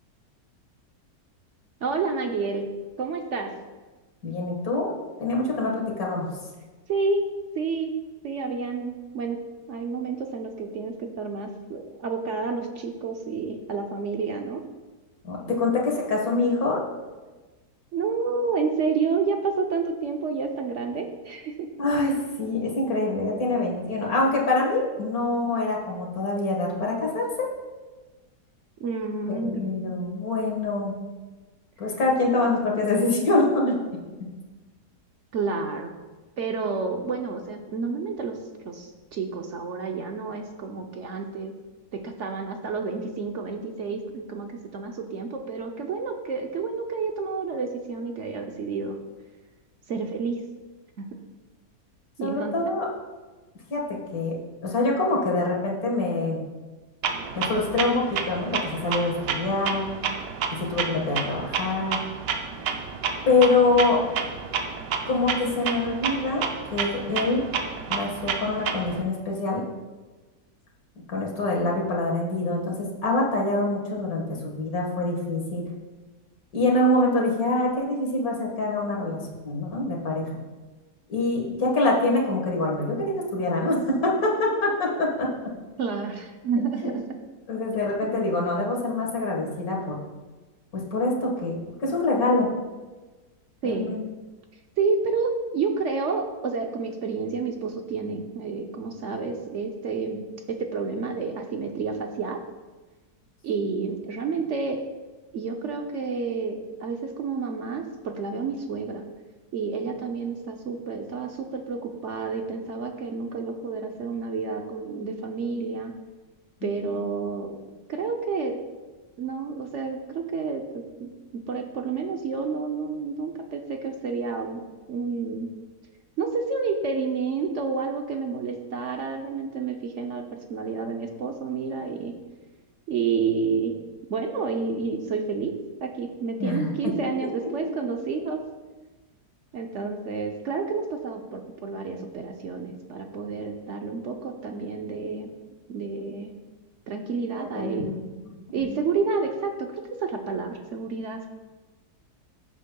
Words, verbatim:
Hola Mariel, ¿cómo estás? Bien, ¿y tú? Tenía mucho que no platicábamos. Sí, sí, sí, habían, bueno, hay momentos en los que tienes que estar más abocada a los chicos y a la familia, ¿no? ¿No? Te conté que se casó mi hijo. No, en serio, ya pasó tanto tiempo, ya es tan grande. Ay, sí, es increíble, ya tiene veintiuno. Aunque para mí no era como todavía edad para casarse. Mm, Pero bueno, pues cada quien toma sus propias decisiones. claro, pero bueno, o sea, normalmente los, los chicos ahora ya no es como que antes te casaban hasta los veinticinco, veintiséis, como que se toma su tiempo, pero qué bueno que, qué bueno que haya tomado la decisión y que haya decidido ser feliz. Y Sobre encontrar. todo, fíjate que, o sea, yo como que de repente me, me frustré un poquito, ¿no? De que se salió de estudiar, que se tuvo que meter a trabajar. Pero como que se me olvida que él nació con una condición especial, con esto del labio paladar hendido, entonces ha batallado mucho durante su vida, fue difícil. Y en algún momento dije, ah, qué difícil va a ser que haga una relación, ¿no? De pareja. Y ya que la tiene, como que digo, ay, pero yo quería que estudiara, ¿no? Claro. Entonces de repente digo, no, debo ser más agradecida por, pues por esto que, que es un regalo, realmente. Sí, sí, pero yo creo, o sea, con mi experiencia, mi esposo tiene, eh, como sabes, este, este problema de asimetría facial y realmente yo creo que a veces como mamás, porque la veo a mi suegra y ella también está súper, estaba súper preocupada y pensaba que nunca iba a poder hacer una vida con- de familia, pero creo que no, o sea, creo que por, por lo menos yo no, no- nunca pensé que sería un, no sé si un impedimento o algo que me molestara, realmente me fijé en la personalidad de mi esposo, mira, y, y bueno, y, y soy feliz aquí, me tiene quince años después con dos hijos. Entonces, claro que hemos pasado por, por varias operaciones para poder darle un poco también de, de tranquilidad a él. Y seguridad, exacto, creo que esa es la palabra, seguridad.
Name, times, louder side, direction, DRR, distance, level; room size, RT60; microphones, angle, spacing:
voice 1, 1.8-2.7 3.0-3.5 6.9-7.9 8.2-9.4 9.7-14.6 17.9-21.7 28.8-29.6 32.4-32.5 35.3-35.9 36.4-41.5 41.9-49.0 49.9-50.5 51.0-51.2 52.2-52.5 85.8-87.2 93.6-94.0 94.8-102.4 103.4-104.9 105.3-109.0 109.5-115.9 116.6-117.6 117.9-118.6 119.2-124.6 124.9-125.5 126.2-132.2 132.9-133.8 134.1-138.4 139.5-145.3 145.7-146.3 146.9-148.0 148.5-151.3, right 4 dB, 60° right, 4 dB, 0.8 m, -30 dB
voice 2, 4.2-6.3 15.2-16.8 21.8-27.5 29.3-31.0 31.8-33.8 52.2-52.9 53.7-54.4 54.6-56.4 57.4-59.9 60.5-62.0 63.3-64.0 65.1-67.5 67.9-69.6 71.1-75.6 76.5-80.2 81.1-85.5 86.8-86.9 87.5-90.0 90.7-92.5 93.6-94.0 116.6-117.0 136.4-136.9 147.6-148.0, left 2 dB, 60° left, -1 dB, 2.0 m, -25 dB
Clock, 57.0-69.0, right 6 dB, 80° right, 1.4 m, -30 dB
14.5 x 7.3 x 2.3 m, 1.3 s
omnidirectional pair, 1.8 m